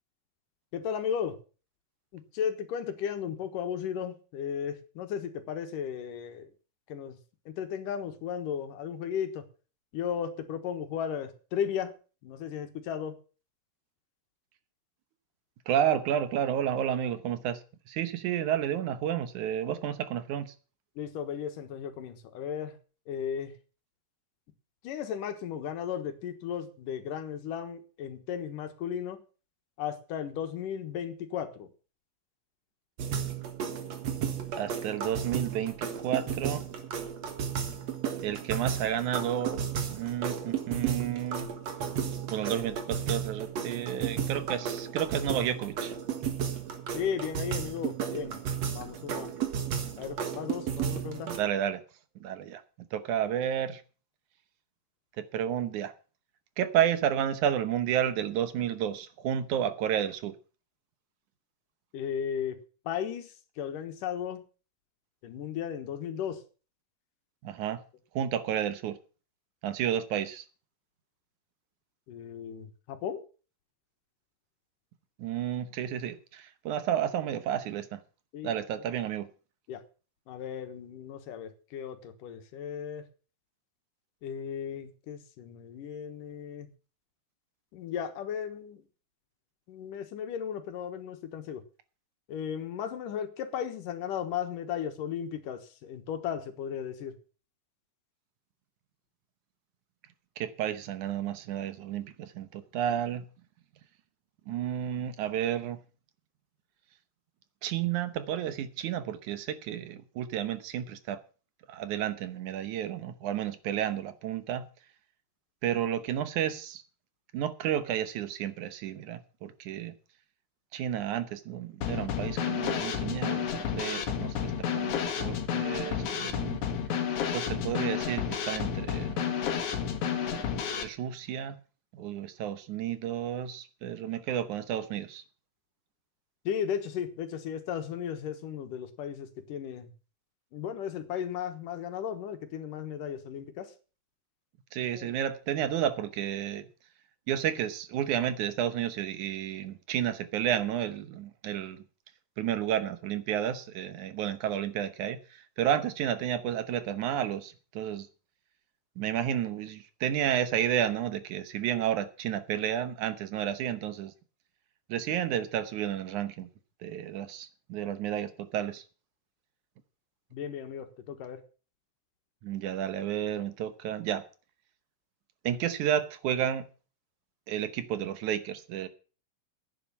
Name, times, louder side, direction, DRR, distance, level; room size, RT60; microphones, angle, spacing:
voice 1, 0.7-1.4 2.1-6.5 6.9-7.2 7.5-9.4 9.9-11.9 12.2-13.2 21.0-22.8 23.1-23.5 24.8-29.2 29.8-31.7 46.9-48.4 48.7-49.3 50.0-51.3 61.9-64.4 65.2-66.4 72.1-73.2 78.3-78.6 79.7-79.8 80.3-83.1 84.2-86.7 87.7-88.8 89.7-91.6 92.3-97.2 136.4-139.9 140.5-143.7 144.9-145.1 170.3-171.4, left 8 dB, 85° left, 8 dB, 3.0 m, -35 dB
voice 2, 15.7-17.6 17.9-20.5 34.6-36.6 38.2-39.6 39.9-41.5 42.3-45.9 51.2-51.8 52.2-52.6 52.9-53.8 55.2-55.9 56.6-60.4 67.4-67.8 68.2-69.0 69.6-70.5 75.2-78.0 78.4-79.3 100.4-103.3 104.5-105.8 107.6-111.2 111.7-114.7 115.6-116.8 117.3-119.9 120.7-126.6 127.3-129.2 130.8-131.6 131.9-135.2 144.7-146.6 147.3-151.8 152.4-158.1 159.0-164.1 164.9-166.5 166.8-168.8 172.4-174.2 175.4-176.6 177.5-178.9, right 10 dB, 75° right, 12 dB, 2.4 m, -31 dB
sound 1, 33.0-51.4, right 8 dB, 55° right, 2.7 m, -33 dB
Drum kit / Snare drum, 121.8-130.8, left 8 dB, 70° left, 2.9 m, -31 dB
11.0 x 9.4 x 7.3 m, 0.36 s
omnidirectional pair, 3.7 m